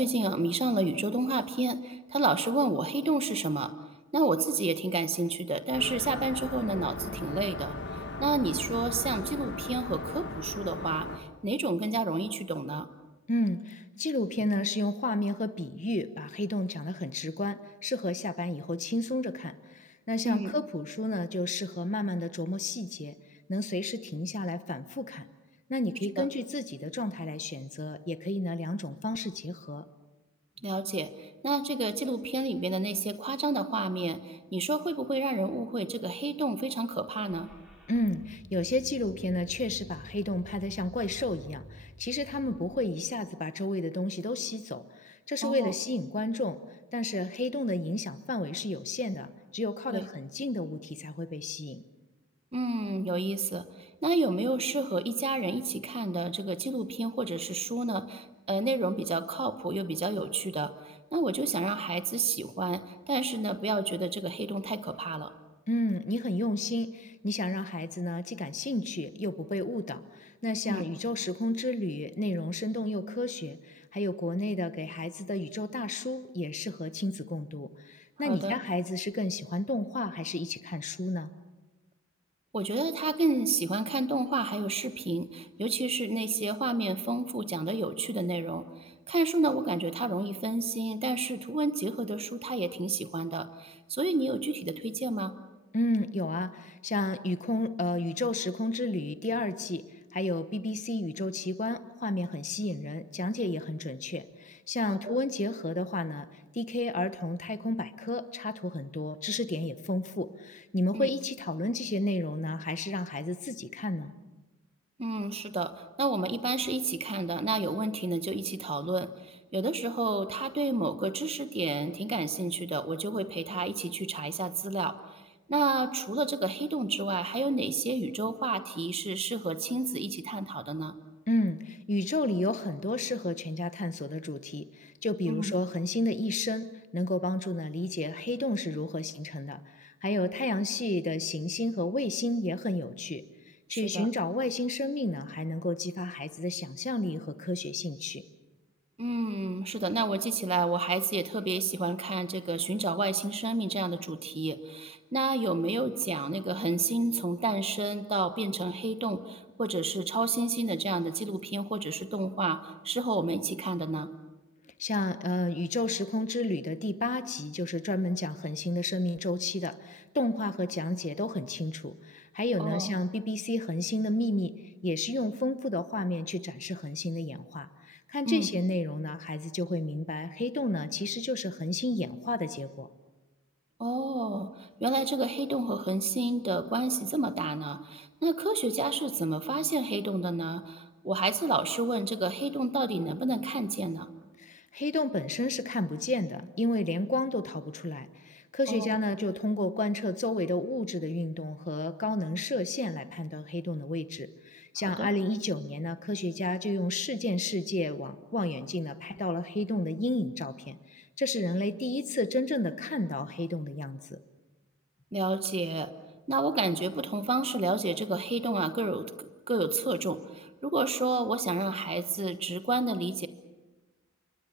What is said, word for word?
最近啊，迷上了宇宙动画片，他老是问我黑洞是什么，那我自己也挺感兴趣的，但是下班之后呢，脑子挺累的。那你说像纪录片和科普书的话，哪种更加容易去懂呢？嗯，纪录片呢是用画面和比喻把黑洞讲得很直观，适合下班以后轻松着看。那像科嗯，普书呢，就适合慢慢的琢磨细节，能随时停下来反复看。那你可以是的，根据自己的状态来选择，也可以呢两种方式结合。了解。那这个纪录片里面的那些夸张的画面，你说会不会让人误会这个黑洞非常可怕呢？嗯，有些纪录片呢，确实把黑洞拍得像怪兽一样，其实他们不会一下子把周围的东西都吸走，这是为了哦，吸引观众。但是黑洞的影响范围是有限的，只有靠得对，很近的物体才会被吸引。嗯，有意思。那有没有适合一家人一起看的这个纪录片或者是书呢？呃，内容比较靠谱又比较有趣的，那我就想让孩子喜欢，但是呢，不要觉得这个黑洞太可怕了。嗯，你很用心，你想让孩子呢既感兴趣又不被误导。那像《宇嗯，宙时空之旅》，内容生动又科学，还有国内的给孩子的《宇宙大叔》，也适合亲子共读。那你家好的。孩子是更喜欢动画，还是一起看书呢？我觉得他更喜欢看动画还有视频，尤其是那些画面丰富、讲得有趣的内容。看书呢，我感觉他容易分心，但是图文结合的书他也挺喜欢的。所以你有具体的推荐吗？嗯，有啊，像宇空呃《宇宙时空之旅》第二季，还有 B B C 宇宙奇观，画面很吸引人，讲解也很准确。像图文结合的话呢，D K 儿童太空百科插图很多，知识点也丰富。你们会一嗯。起讨论这些内容呢，还是让孩子自己看呢？嗯，是的，那我们一般是一起看的，那有问题呢就一起讨论。有的时候他对某个知识点挺感兴趣的，我就会陪他一起去查一下资料。那除了这个黑洞之外，还有哪些宇宙话题是适合亲子一起探讨的呢？嗯，宇宙里有很多适合全家探索的主题，就比如说嗯，恒星的一生，能够帮助呢理解黑洞是如何形成的，还有太阳系的行星和卫星也很有趣。去寻是的，找外星生命呢，还能够激发孩子的想象力和科学兴趣。嗯，是的，那我记起来，我孩子也特别喜欢看这个寻找外星生命这样的主题。那有没有讲那个恒星从诞生到变成黑洞，或者是超新星的这样的纪录片或者是动画，适合我们一起看的呢？像呃《宇宙时空之旅》的第八集就是专门讲恒星的生命周期的，动画和讲解都很清楚。还有呢，像 哦，B B C《恒星的秘密》也是用丰富的画面去展示恒星的演化。看这些嗯，内容呢，孩子就会明白黑洞呢其实就是恒星演化的结果。哦，原来这个黑洞和恒星的关系这么大呢？那科学家是怎么发现黑洞的呢？我孩子老是问这个黑洞到底能不能看见呢？黑洞本身是看不见的，因为连光都逃不出来。科学家哦，呢就通过观测周围的物质的运动和高能射线来判断黑洞的位置。像好的。二零一九年呢，科学家就用事件世界望望远镜呢拍到了黑洞的阴影照片，这是人类第一次真正的看到黑洞的样子。了解，那我感觉不同方式了解这个黑洞啊，各有各有侧重。如果说我想让孩子直观的理解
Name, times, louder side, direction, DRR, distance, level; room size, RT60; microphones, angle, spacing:
voice 1, 0.0-3.7 4.1-7.7 8.2-12.9 20.2-20.5 26.2-26.3 30.6-37.5 45.4-45.7 49.9-50.1 52.5-65.3 70.7-70.8 78.2-78.5 82.5-95.3 104.9-105.2 110.9-111.1 115.0-125.0 125.5-130.9 135.3-135.5 143.7-144.1 149.0-162.6 162.8-164.1 172.6-172.9 178.3-178.5 183.8-194.1 198.7-199.0 204.8-205.1 215.1-215.9 216.3-219.1 219.5-223.3, right 2 dB, 30° right, 11 dB, 1.1 m, -30 dB
sound 1, 5.7-11.2, left 2 dB, 55° left, 1.9 m, -37 dB
voice 2, 13.3-23.1 23.5-25.3 25.7-29.8 37.9-46.6 46.9-51.8 65.7-81.3 95.7-99.8 100.1-106.3 106.5-114.1 131.3-143.2 143.7-148.2 164.8-174.5 174.8-182.9 194.4-214.2, left 2 dB, 35° left, 13 dB, 1.0 m, -31 dB
Car / Engine starting, 37.2-42.6, equal, ahead, 5.3 m, -50 dB
28.0 x 23.5 x 7.2 m, 1.1 s
head